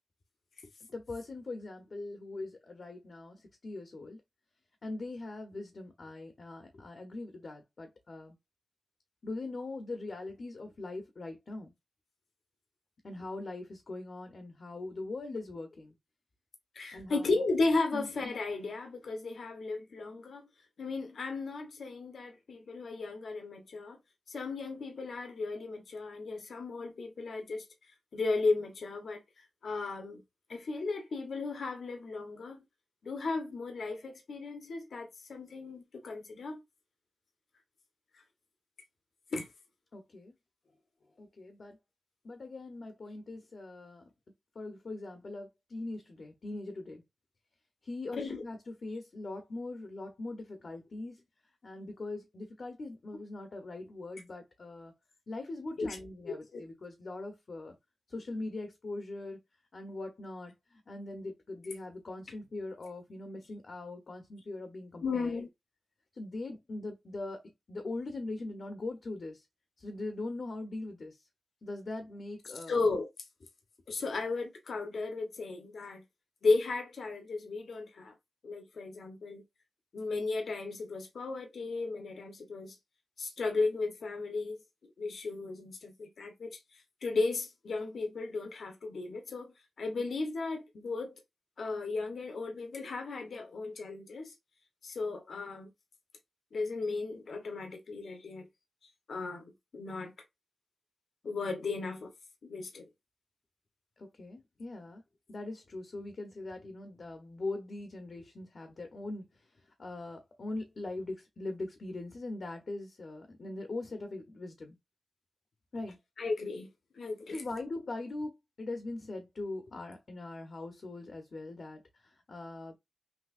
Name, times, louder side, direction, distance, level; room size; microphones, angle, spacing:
voice 1, 0.9-4.2 4.8-8.4 9.2-11.7 13.0-15.9 16.9-17.4 17.9-18.1 39.9-40.3 41.2-41.8 42.2-44.1 44.5-47.0 47.8-51.2 51.6-54.9 55.3-57.8 58.1-59.4 59.7-65.4 66.1-69.5 69.8-71.3 71.6-72.8 104.0-105.0 105.3-114.8 115.7-116.0 117.3-118.3 118.6-122.7, left 2 dB, 45° left, 0.9 m, -41 dB
voice 2, 16.7-20.5 20.8-24.0 24.3-27.7 28.1-30.2 30.5-32.6 33.0-36.6 39.3-39.5 48.1-48.4 55.8-56.0 56.2-56.6 65.0-65.5 72.7-73.1 73.9-76.0 76.4-78.1 78.4-79.4 79.9-82.8 83.2-84.6 85.0-91.2 91.6-94.3 94.8-95.7 96.5-98.5 98.8-100.1 101.2-102.1 102.4-102.9 116.2-116.7 116.9-117.4, left 3 dB, 70° left, 1.1 m, -35 dB
6.1 x 2.9 x 2.5 m
wide cardioid pair, 165°, 0 cm